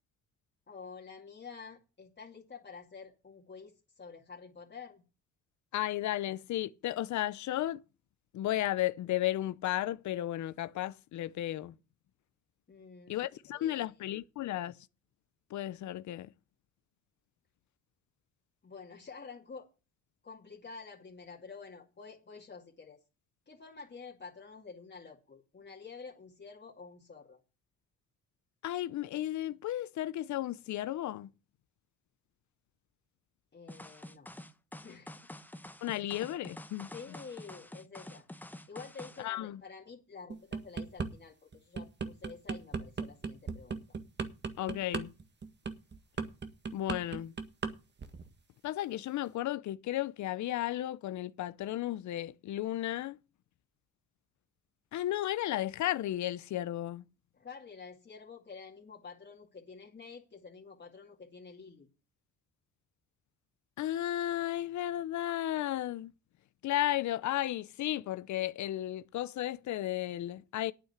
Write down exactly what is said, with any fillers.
Hola amiga, ¿estás lista para hacer un quiz sobre Harry Potter? Ay, dale, sí. Te- o sea, yo voy a de- deber un par, pero bueno, capaz le pego. Mm, Igual si son de las eh, películas, puede ser que... bueno, ya arrancó complicada la primera, pero bueno, voy, voy yo si querés. ¿Qué forma tiene el Patronus de Luna Lovegood? ¿Una liebre, un ciervo o un zorro? Ay, m- eh, ¿puede ser que sea un ciervo? Eh, no. ¿Una liebre? Sí, es esa. Igual te hice la... re- Ah, Para mí la respuesta se la hice al final, porque yo ya puse esa y me apareció la siguiente pregunta. ok. Bueno. Pasa que yo me acuerdo que creo que había algo con el Patronus de Luna. Ah, no, era la de Harry, el ciervo. Harry era el ciervo, que era el mismo Patronus que tiene Snape, que es el mismo Patronus que tiene Lily. Ah, es verdad. Claro, ay, sí, porque el coso este del... Ay,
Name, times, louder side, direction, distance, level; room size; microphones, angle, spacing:
voice 1, 0.7-5.0 12.7-13.2 13.5-13.9 18.6-19.7 20.2-23.0 23.5-27.4 33.5-34.3 34.8-35.1 36.9-38.3 38.7-43.8 57.4-61.9, left 5 dB, 35° left, 2.4 m, -49 dB
voice 2, 5.7-7.8 8.3-11.8 13.1-14.9 15.5-16.3 28.6-31.3 35.8-36.9 39.2-39.6 44.6-45.1 46.7-47.3 48.6-53.2 54.9-57.0 63.8-66.1 66.6-70.7, left 13 dB, 70° left, 0.7 m, -34 dB
sound 1, 33.7-39.2, left 1 dB, 5° left, 1.0 m, -48 dB
sound 2, 40.3-41.1 41.5-47.7 48.0-48.3, right 5 dB, 35° right, 1.7 m, -36 dB
9.0 x 8.5 x 6.7 m
cardioid pair, 90°, 30 cm